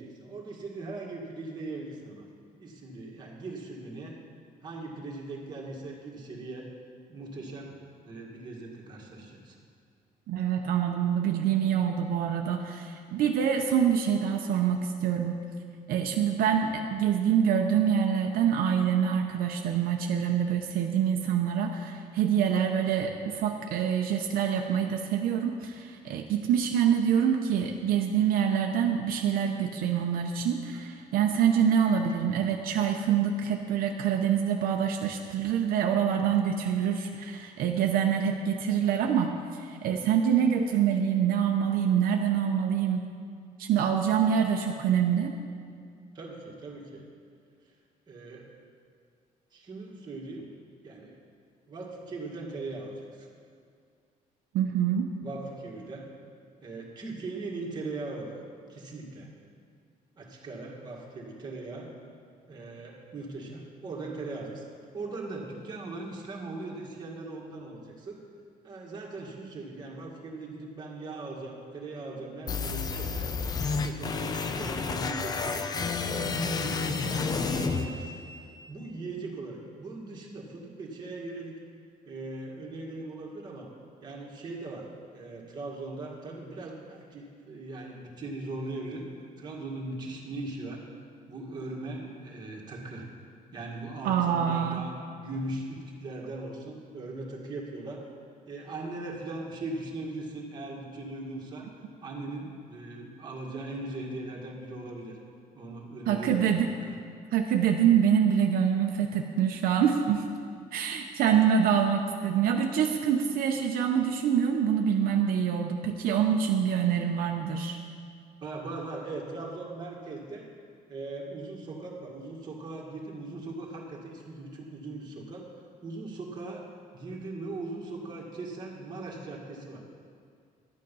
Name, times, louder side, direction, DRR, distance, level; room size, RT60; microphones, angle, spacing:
voice 1, 0.0-2.3 2.6-4.2 4.6-6.7 7.1-7.8 8.1-9.6 44.2-44.3 46.1-47.1 47.6-47.7 48.1-48.5 49.5-50.5 50.8-51.2 51.7-53.3 55.2-56.1 56.6-58.4 58.7-59.3 60.2-61.9 62.5-64.6 64.9-68.2 68.6-73.3 73.6-75.7 76.5-78.2 78.7-81.6 82.1-83.7 84.0-89.0 89.4-90.9 91.3-93.1 93.5-98.1 98.5-101.7 102.0-105.2 105.5-107.0 118.4-120.5 120.9-125.5 125.8-126.7 126.9-129.8, right 2 dB, 30° right, -3 dB, 2.0 m, -39 dB
voice 2, 10.3-15.4 15.9-43.0 43.6-45.4 54.5-55.1 94.0-94.8 106.1-106.6 107.3-110.2 110.7-117.8, right 8 dB, 75° right, 2 dB, 0.8 m, -26 dB
sound 1, 72.5-78.5, left 4 dB, 25° left, 0.6 m, -30 dB
12.5 x 9.3 x 5.5 m, 2.2 s
cardioid pair, 160°, 15 cm